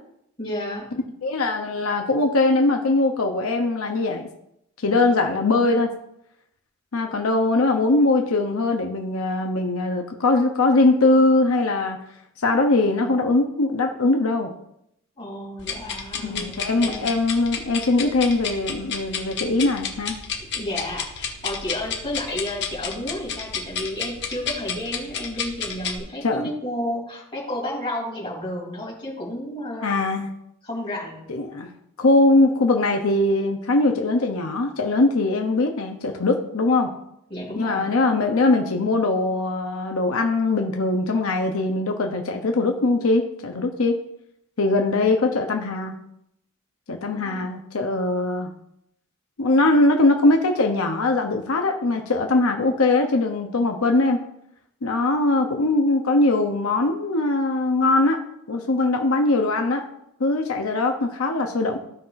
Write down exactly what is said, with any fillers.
Em nghĩ là là cũng ok nếu mà cái nhu cầu của em là như vậy, chỉ đơn giản là bơi thôi. À, còn đâu nếu mà muốn môi trường hơn để mình à, mình à, có có riêng tư hay là sao đó thì nó không đáp ứng đáp ứng được đâu. Ồ, dạ. em em em suy nghĩ thêm về, về, về cái ý này ha. Dạ. Ồ chị ơi, với lại uh, chợ búa thì sao chị? Tại vì em chưa có thời gian á, em đi thì lần thấy có Chợ mấy cô mấy cô bán rau ngay đầu đường thôi chứ cũng uh, à không rành. khu khu vực này thì khá nhiều chợ lớn chợ nhỏ. Chợ lớn thì em biết này, chợ Thủ Đức đúng không? Dạ, đúng nhưng rồi. Mà nếu mà mình, nếu mà mình chỉ mua đồ đồ ăn bình thường trong ngày thì mình đâu cần phải chạy tới Thủ Đức không chi, chợ Thủ Đức chi. Thì gần đây có chợ Tam Hà, chợ Tam Hà, chợ nó nói chung nó có mấy cái chợ nhỏ dạng tự phát ấy, mà chợ Tam Hà cũng ok ấy, trên đường Tô Ngọc Vân ấy em. Nó cũng có nhiều món uh, ngon á, xung quanh đó cũng bán nhiều đồ ăn á, cứ chạy ra đó khá là sôi động.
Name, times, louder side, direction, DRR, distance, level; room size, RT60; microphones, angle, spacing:
voice 1, 0.4-0.9 15.2-17.2 20.4-29.9 30.6-31.3 37.3-37.9 47.0-47.4, left 1 dB, 25° left, -5 dB, 3.3 m, -32 dB
voice 2, 1.2-4.3 4.8-5.9 6.9-12.0 12.4-14.5 16.2-20.2 26.2-26.5 29.8-30.3 31.3-31.7 32.0-36.9 37.5-43.9 44.6-45.9 46.9-48.5 49.4-54.2 54.8-58.2 58.5-59.8 60.2-61.8, left 2 dB, 85° left, 3 dB, 0.8 m, -21 dB
sound 1, 15.6-26.0, left 6 dB, 55° left, 1.1 m, -32 dB
14.5 x 5.6 x 2.6 m, 0.78 s
head